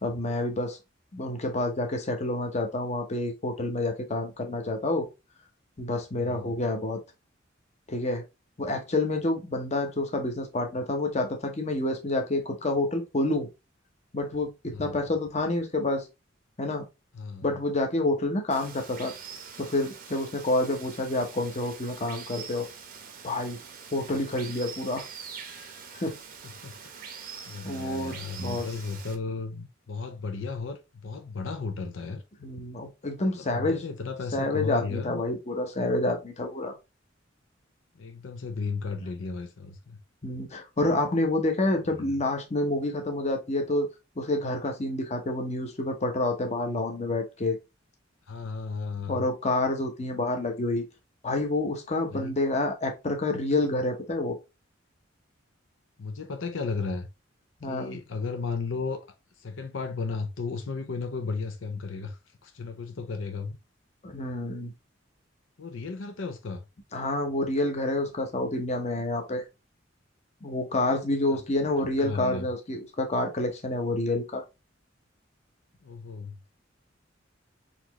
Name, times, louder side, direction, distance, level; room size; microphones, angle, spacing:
voice 1, 0.0-0.8 1.1-5.1 5.8-7.0 7.9-8.2 8.6-13.5 14.1-16.1 16.6-16.8 17.4-19.1 19.6-22.7 23.2-23.6 23.9-25.1 25.9-26.2 27.6-28.7 32.4-33.9 34.3-36.8 40.2-43.9 44.2-47.6 49.1-50.8 51.2-54.4 57.6-58.0 64.0-64.7 66.9-69.4 70.4-74.4, left 2 dB, 35° left, 0.8 m, -28 dB
voice 2, 6.2-6.5 14.7-15.0 17.1-17.5 26.6-26.8 27.5-32.2 33.2-35.2 37.9-40.0 41.9-42.1 48.3-49.3 52.1-52.3 56.0-57.1 57.6-59.0 59.4-63.6 65.6-66.6 71.3-72.5 75.8-76.4, left 4 dB, 80° left, 0.6 m, -34 dB
Water, 18.5-29.2, right 6 dB, 50° right, 0.7 m, -44 dB
4.2 x 3.0 x 2.9 m
head